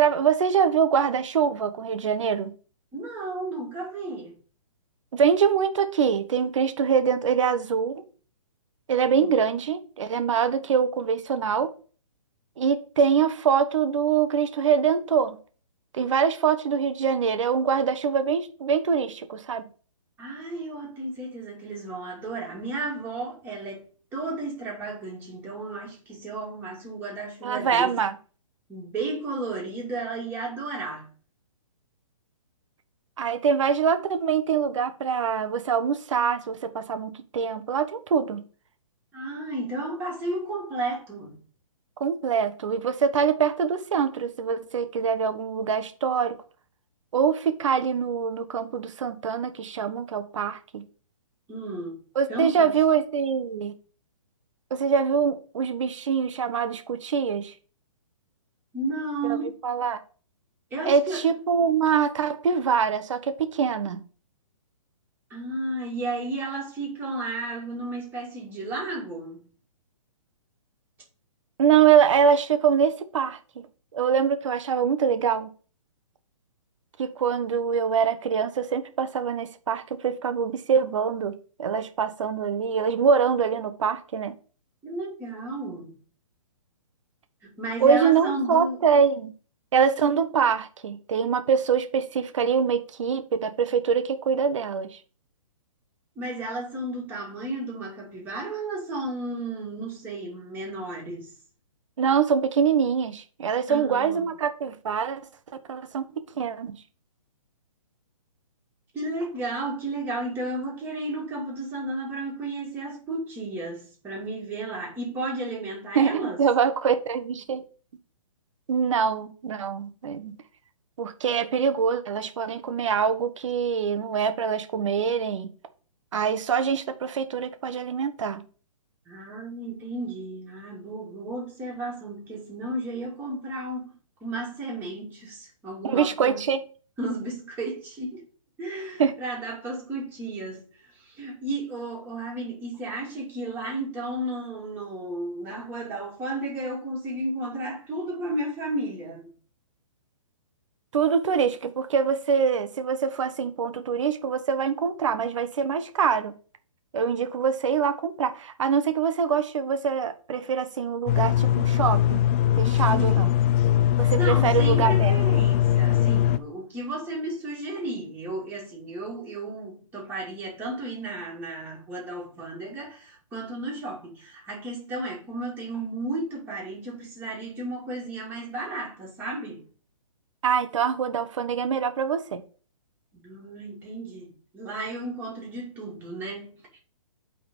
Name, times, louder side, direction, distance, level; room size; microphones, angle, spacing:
voice 1, 0.0-2.5 5.1-8.0 8.9-11.7 12.6-15.4 15.9-19.6 27.4-28.2 33.2-38.4 42.0-46.4 47.1-50.8 52.2-53.7 54.7-57.5 59.2-59.4 59.6-60.0 60.9-64.0 71.6-73.4 73.9-75.5 77.0-84.3 87.8-89.3 89.7-95.0 102.0-105.2 105.7-106.1 106.3-106.8 115.9-117.6 118.7-120.4 121.0-125.5 126.1-128.4 135.9-136.6 139.0-139.1 150.9-156.3 156.9-162.2 162.5-163.3 164.0-165.4 180.4-182.4, right 7 dB, 60° right, 1.1 m, -24 dB
voice 2, 2.9-4.3 9.1-9.3 20.2-23.8 24.1-28.0 28.7-31.1 39.1-41.3 51.5-52.0 52.3-52.8 58.7-59.6 60.7-61.2 65.3-69.4 84.8-86.0 87.4-88.8 96.2-101.3 103.7-104.3 108.9-116.4 129.1-133.9 134.2-136.5 137.0-138.2 138.6-140.7 141.0-149.3 162.9-163.3 164.2-179.7 183.2-186.8, right 2 dB, 10° right, 2.5 m, -33 dB
sound 1, 161.1-166.4, left 11 dB, 25° left, 0.4 m, -21 dB
8.9 x 4.0 x 5.3 m
hypercardioid pair, 150°, 17 cm